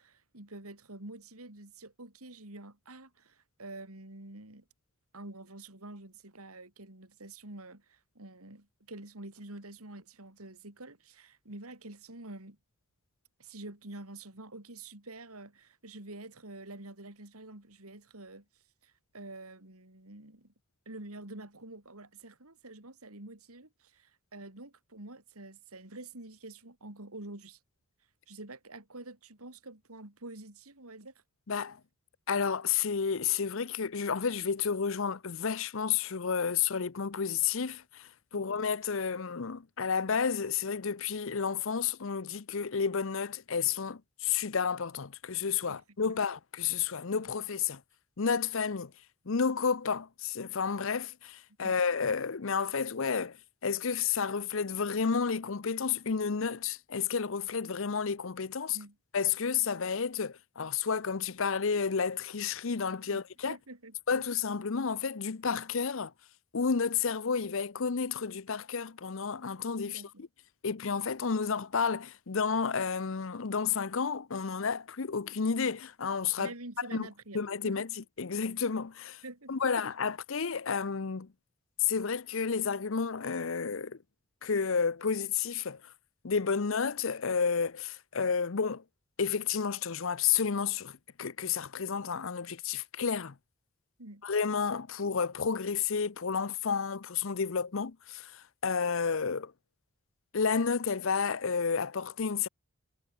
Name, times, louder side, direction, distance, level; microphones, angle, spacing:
voice 1, 0.0-4.7 5.1-12.6 13.4-18.5 18.8-20.5 20.9-27.6 28.3-31.1 38.3-38.4 45.7-46.2 51.6-51.7 58.7-59.0 63.0-63.2 63.5-64.3 69.9-70.3 76.4-77.8 79.2-79.7 94.0-94.2, right 2 dB, 80° right, 3.9 m, -47 dB
voice 2, 32.3-47.8 48.2-48.9 49.3-53.4 53.6-58.8 59.1-63.6 64.1-66.1 66.5-70.3 70.6-76.5 76.9-77.1 77.3-79.2 79.5-81.3 81.8-84.0 84.4-85.8 86.2-88.8 89.2-93.3 94.2-99.5 100.3-102.5, left 6 dB, 65° left, 0.7 m, -31 dB
head